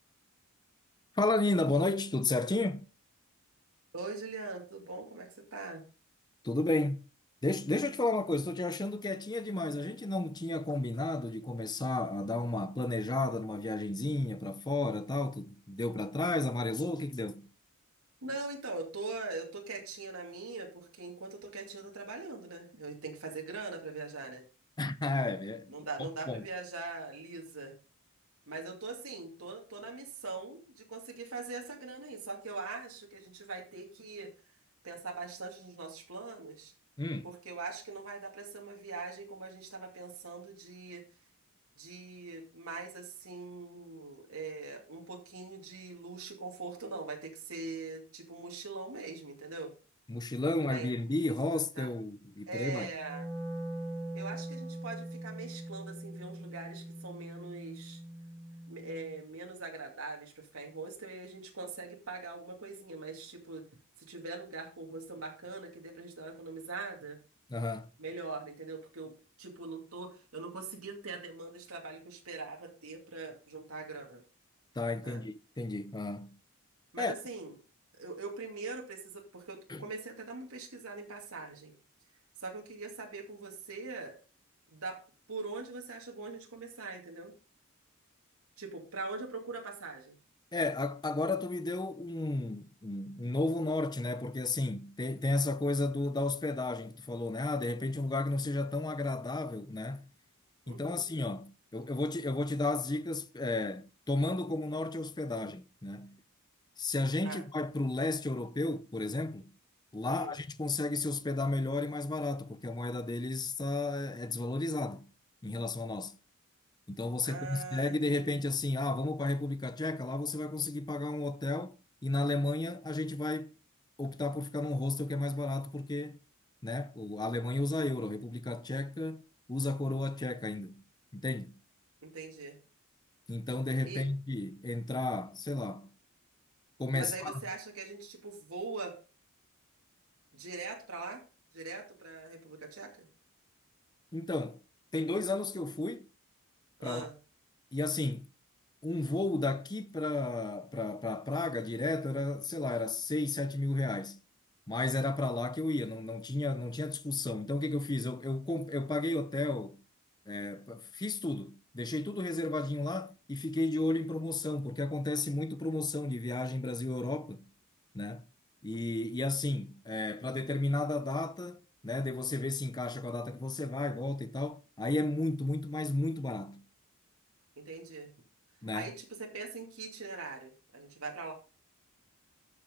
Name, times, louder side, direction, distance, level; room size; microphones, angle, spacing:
voice 1, 1.1-2.8 6.4-7.1 7.4-17.5 24.8-26.5 37.0-37.3 50.1-52.9 67.5-67.9 74.7-76.4 77.0-77.1 79.7-79.8 90.5-100.1 100.7-106.2 106.8-109.5 109.9-115.1 115.4-116.2 116.9-121.8 122.0-123.5 124.0-126.2 126.6-130.8 131.1-131.6 133.3-135.9 136.8-137.4 144.1-144.6 144.9-146.1 146.8-147.1 147.7-148.3 148.8-154.2 154.7-159.8 160.3-167.4 167.9-168.2 168.6-176.6 178.6-178.9, left 2 dB, 20° left, 0.6 m, -33 dB
voice 2, 3.9-5.8 18.2-24.4 25.7-27.8 28.5-34.3 34.8-36.7 37.2-41.0 41.8-49.8 50.7-50.9 51.8-51.9 52.5-53.3 54.1-58.0 58.7-63.7 64.0-67.2 68.0-74.2 75.0-75.2 76.9-77.5 78.0-81.7 82.4-84.2 84.7-85.0 85.3-87.3 88.6-90.2 100.7-101.0 107.2-107.4 110.1-110.4 117.2-118.3 132.0-132.6 133.8-134.1 136.9-139.0 140.3-141.2 141.5-143.1 146.8-147.1 177.6-178.1 178.7-181.3, right 3 dB, 85° right, 2.6 m, -42 dB
Wind instrument woodwind instrument, 52.9-59.1, right 1 dB, 50° right, 3.1 m, -42 dB
13.5 x 5.9 x 3.9 m
head